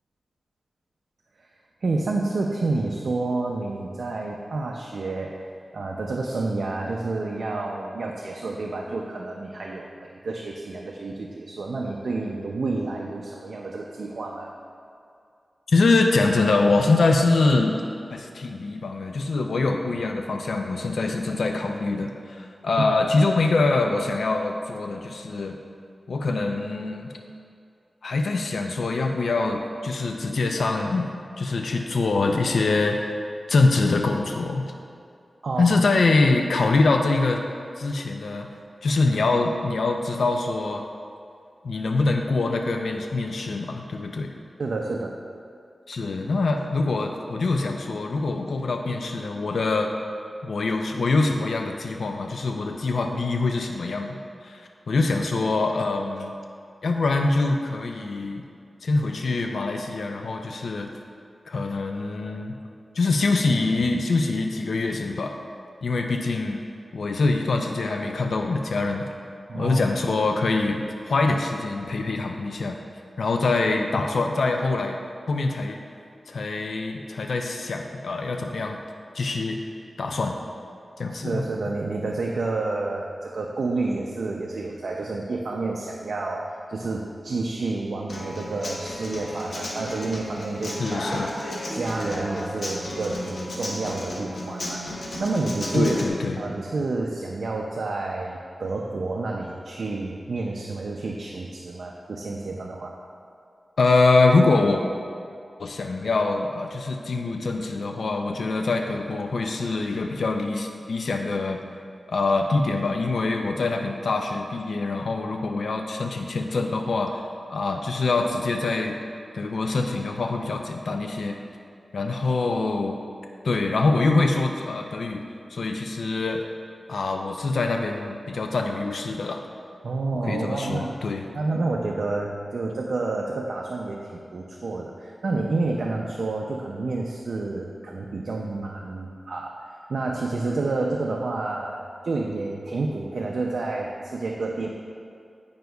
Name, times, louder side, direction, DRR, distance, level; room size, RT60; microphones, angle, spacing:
voice 1, 1.8-5.5 5.7-14.5 22.8-22.9 35.4-35.8 44.6-45.2 69.5-69.8 81.1-91.2 91.7-96.0 96.4-103.0 129.8-131.0 131.3-144.7, right 3 dB, 75° right, 0 dB, 0.4 m, -29 dB
voice 2, 15.7-17.7 18.1-25.6 26.1-27.1 28.0-31.1 31.4-33.0 33.5-34.6 35.6-37.4 37.8-38.5 38.8-40.8 41.6-44.3 45.9-49.9 50.4-54.2 54.4-56.3 56.8-58.4 58.8-60.9 61.5-62.6 63.0-65.3 65.8-66.6 66.9-69.1 69.5-72.8 73.2-75.0 75.3-75.8 76.3-78.8 79.1-79.6 80.0-80.4 81.0-81.4 90.8-91.3 95.7-96.4 103.8-104.8 105.6-111.6 112.1-117.2 117.5-119.0 119.3-121.4 121.9-123.0 123.4-125.2 125.5-126.4 126.9-129.4 130.3-131.3, left 3 dB, 85° left, 3 dB, 0.4 m, -24 dB
Human voice / Acoustic guitar, 88.1-96.1, left 1 dB, 65° left, 1.0 m, -33 dB
9.4 x 5.1 x 2.3 m, 2.4 s
wide cardioid pair, 65°, 0 cm